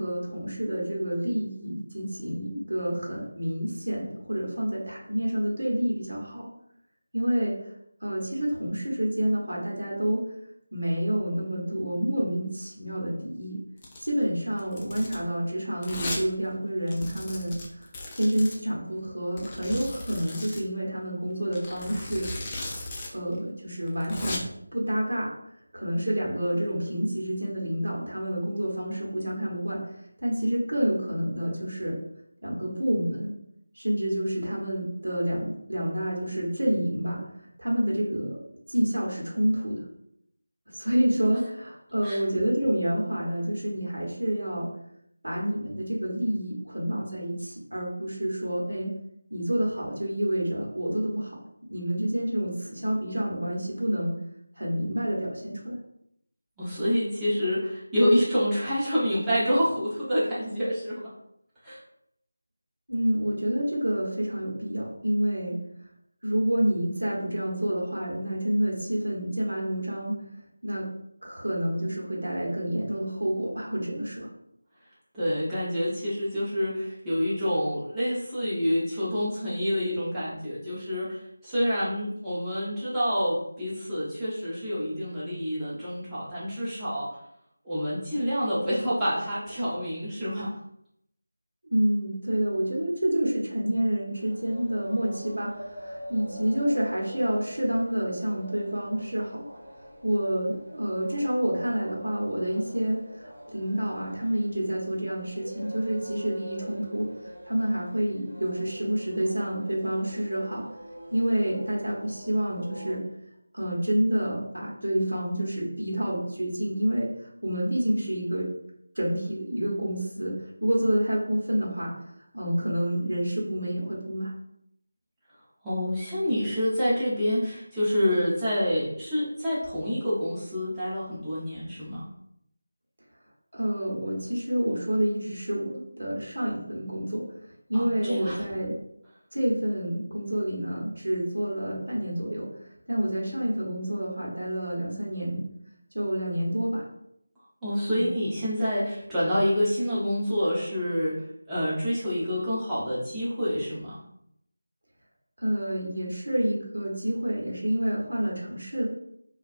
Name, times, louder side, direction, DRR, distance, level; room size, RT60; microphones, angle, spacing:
voice 1, 0.0-6.5 7.1-7.5 8.0-10.2 10.7-13.6 14.0-17.5 18.1-22.3 23.1-24.4 24.7-25.3 25.7-29.8 30.2-32.0 32.4-33.3 33.7-37.2 37.6-38.4 38.7-39.8 40.7-44.7 45.2-48.9 49.3-51.3 51.7-54.1 54.6-55.8 62.9-65.6 66.2-70.1 70.6-70.9 71.2-74.3 91.7-99.4 100.0-103.0 103.5-107.1 107.4-110.6 111.1-113.0 113.5-117.1 117.4-118.5 118.9-120.3 120.6-121.9 122.3-124.3 133.5-137.2 137.7-138.8 139.3-142.5 142.9-145.4 145.9-146.8 147.9-148.1 155.4-158.9, right 1 dB, 80° right, -3 dB, 1.1 m, -28 dB
Domestic sounds home sounds, 13.8-14.1 14.6-15.2 15.8-16.2 16.5-16.6 16.9-18.6 19.4-20.6 21.5-23.1 23.3-23.4 23.9-24.4, left 2 dB, 20° left, 0.3 m, -36 dB
voice 2, 56.6-61.1 61.6-61.8 75.1-87.1 87.6-90.5 125.6-132.1 137.7-138.4 147.6-151.2 151.5-154.0, equal, 10° right, -12 dB, 0.6 m, -27 dB
sound 1, 94.1-113.0, equal, 35° right, 1.0 m, -44 dB
2.3 x 2.2 x 2.5 m, 0.75 s
figure-of-eight pair, 170°, 0 cm